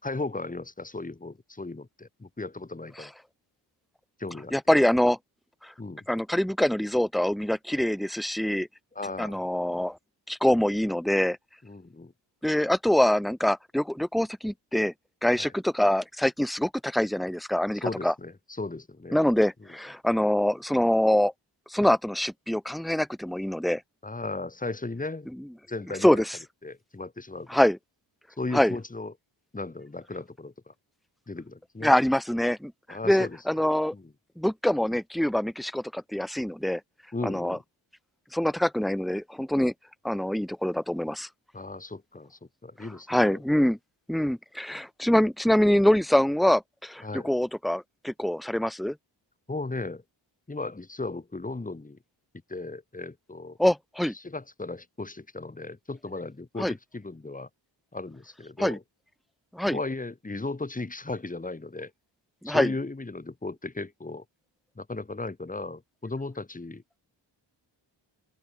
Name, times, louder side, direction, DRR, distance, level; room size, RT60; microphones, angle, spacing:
voice 1, 0.0-3.1 4.2-4.5 5.8-6.1 8.9-9.5 11.6-12.1 15.4-15.5 17.8-19.2 24.0-25.3 25.7-26.2 26.6-27.7 28.4-29.1 29.5-30.7 31.3-31.9 32.9-33.4 33.9-34.1 37.1-37.6 41.5-43.4 47.0-47.3 49.5-50.0 50.5-52.0 52.5-53.6 54.2-57.5 57.9-58.8 59.7-61.9 62.4-64.2 64.8-67.0, left 2 dB, 20° left, 3.1 m, -36 dB
voice 2, 4.5-5.2 5.6-5.7 6.1-8.7 9.2-10.0 10.3-11.4 12.4-14.9 15.2-18.1 19.1-21.3 21.7-23.8 26.0-26.4 27.5-27.8 28.5-28.8 31.8-33.9 34.4-36.8 37.2-37.6 38.3-39.7 40.0-41.3 43.1-43.8 44.1-48.9 53.6-54.1 56.6-56.7 58.6-58.8 59.5-59.8 62.4-62.7, left 1 dB, ahead, 1.5 m, -24 dB
open air
wide cardioid pair, 165°, 44 cm